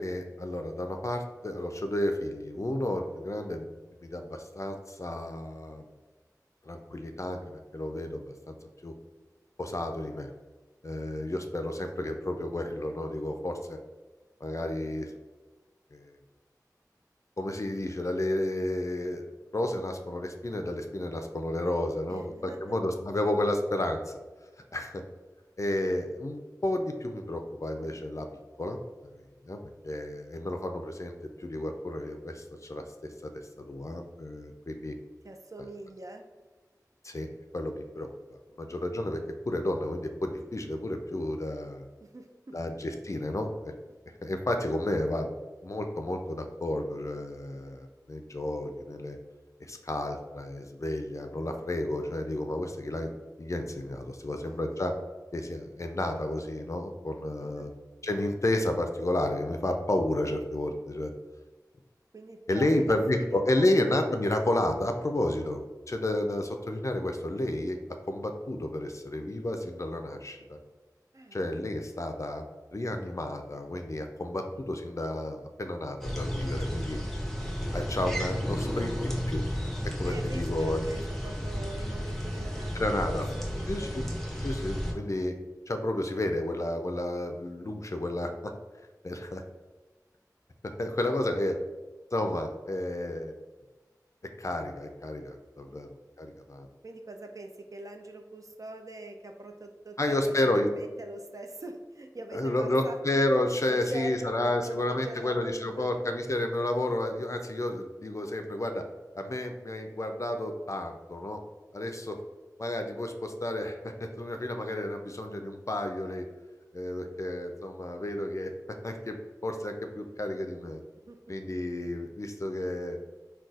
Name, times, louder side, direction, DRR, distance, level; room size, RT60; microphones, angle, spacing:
voice 1, 0.0-3.7 4.0-5.9 6.7-8.5 8.8-8.9 9.6-10.3 10.8-13.8 14.4-15.1 15.9-16.1 17.4-19.2 19.5-24.2 24.7-25.0 25.6-28.3 28.6-31.1 31.4-32.8 33.2-33.3 33.6-34.9 37.0-37.3 37.5-38.1 38.6-39.2 39.5-41.8 42.5-43.7 44.2-45.4 45.6-49.2 49.6-53.1 53.4-54.9 55.3-57.7 58.0-61.1 62.5-65.6 65.9-67.8 68.1-70.6 71.3-72.4 72.7-77.0 77.7-79.4 80.0-80.8 82.7-83.3 83.7-84.1 84.4-85.3 85.7-88.5 89.0-89.4 90.6-91.6 92.1-93.4 94.4-95.9 96.2-96.7 100.0-100.7 102.3-108.8 109.2-111.4 111.7-112.2 112.6-116.3 116.7-119.2 119.4-120.8 121.3-123.0, left 1 dB, 50° left, 5 dB, 0.4 m, -31 dB
voice 2, 22.1-22.8 35.2-36.3 42.0-42.5 54.4-54.6 57.4-57.7 62.1-63.9 71.1-71.4 76.9-77.1 80.0-84.0 95.7-95.9 96.8-103.0 103.7-105.9 121.1-121.2, right 2 dB, 55° right, 5 dB, 0.3 m, -44 dB
Sizzling Seabed, 76.0-84.9, equal, 5° left, 0.7 m, -33 dB
3.9 x 2.2 x 2.4 m, 1.2 s
wide cardioid pair, 45°, 7 cm